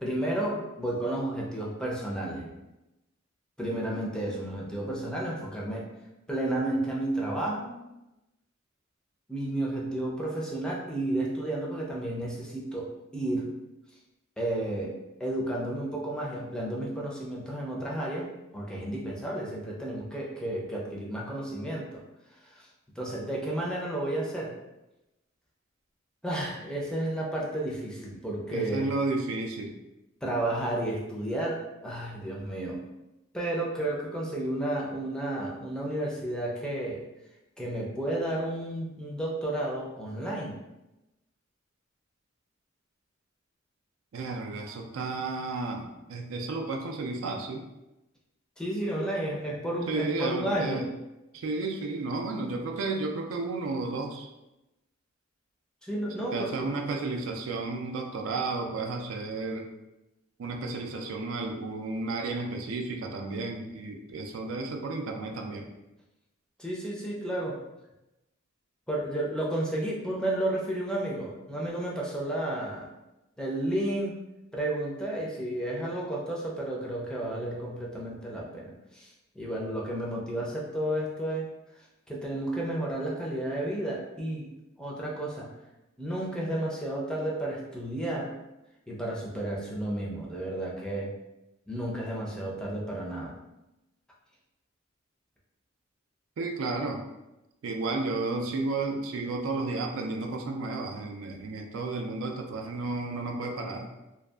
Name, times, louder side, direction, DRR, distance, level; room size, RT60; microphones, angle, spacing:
voice 1, 0.0-2.5 3.6-5.9 6.3-7.7 9.3-13.5 14.4-14.9 15.2-18.3 18.5-22.0 22.4-22.7 23.0-24.5 26.2-28.9 30.2-32.8 33.3-37.0 37.6-40.6 48.6-50.9 55.8-56.7 66.6-67.6 68.9-72.9 73.4-74.2 74.5-81.5 82.1-84.5 84.8-85.5 86.0-88.3 88.9-91.1 91.7-93.3, right 1 dB, 5° left, -4 dB, 0.4 m, -32 dB
voice 2, 28.5-29.7 44.1-47.6 49.9-50.9 51.3-54.3 56.3-59.7 60.4-65.7 96.4-97.0 97.6-103.9, right 3 dB, 75° right, 2 dB, 0.4 m, -32 dB
2.6 x 2.3 x 2.3 m, 0.96 s
head